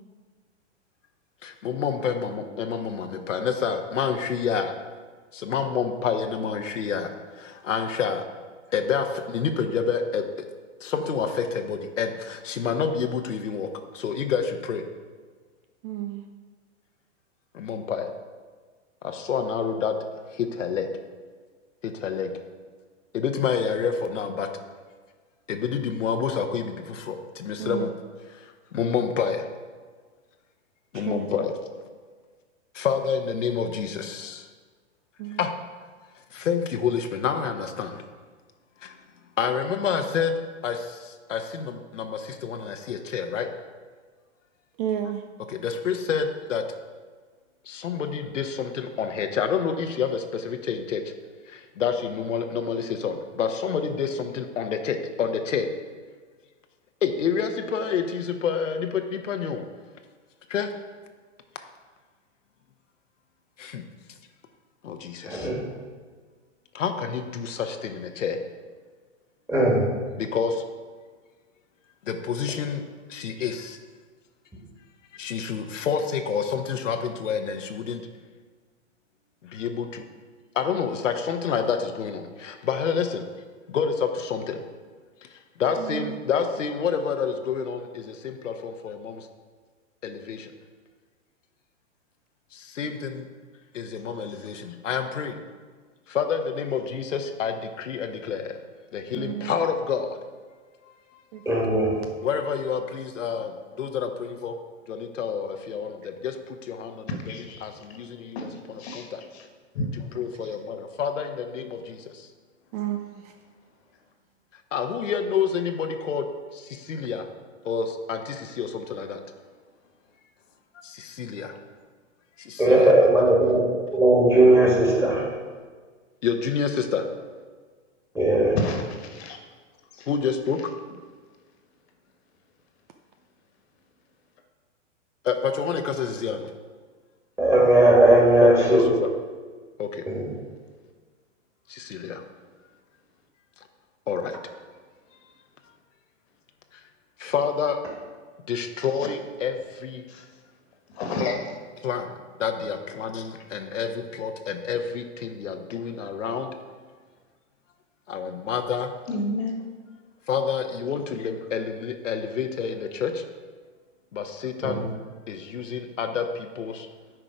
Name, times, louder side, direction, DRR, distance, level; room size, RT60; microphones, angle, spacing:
voice 1, 1.4-4.7 5.3-7.1 7.4-8.2 8.7-10.2 10.8-13.7 13.9-14.8 17.5-18.1 19.0-19.9 20.3-20.9 21.8-22.3 23.1-24.5 25.5-27.9 28.7-29.5 30.9-31.6 32.7-34.5 35.4-35.5 36.3-38.0 38.8-38.9 39.4-40.3 40.6-43.5 45.5-46.6 47.7-51.0 51.5-55.7 57.0-59.6 60.5-60.7 63.6-63.8 64.8-65.5 66.7-68.4 70.2-70.6 72.1-72.8 73.1-73.8 75.2-78.0 79.5-80.0 80.5-83.2 83.7-84.6 85.6-89.3 90.0-90.5 92.5-93.3 93.7-95.4 96.1-98.5 98.9-100.2 102.2-104.6 104.9-107.3 107.6-109.2 110.1-112.3 114.7-116.3 116.5-117.3 117.6-119.2 120.8-121.5 122.4-122.9 126.2-127.1 130.1-130.6 135.2-136.5 138.4-139.1 139.8-140.0 141.7-142.2 144.1-144.4 147.2-147.8 148.5-150.2 151.8-152.1 152.4-156.5 158.1-158.9 160.3-163.2 164.1-164.9 165.3-166.9, left 6 dB, 80° left, 6 dB, 1.0 m, -28 dB
voice 2, 15.8-16.2 27.6-27.9 30.9-31.4 35.2-35.4 44.8-45.2 85.9-86.1 99.2-99.5 101.3-101.4 112.7-113.2 164.6-164.8, right 11 dB, 35° right, 7 dB, 0.4 m, -31 dB
voice 3, 65.3-65.6 69.5-69.9 101.5-101.9 122.6-123.7 123.9-125.2 128.1-128.5 137.4-138.9 140.1-140.3 164.6-164.9, right 1 dB, 5° right, -4 dB, 2.4 m, -18 dB
voice 4, 107.2-107.6 108.3-109.1 109.3-109.5 109.7-109.9 128.5-129.4 129.9-130.1 149.0-149.1 150.1-150.2 151.0-151.5 159.1-159.6, left 2 dB, 60° left, 4 dB, 1.5 m, -30 dB
9.0 x 4.9 x 4.9 m, 1.5 s
hypercardioid pair, 120°, 37 cm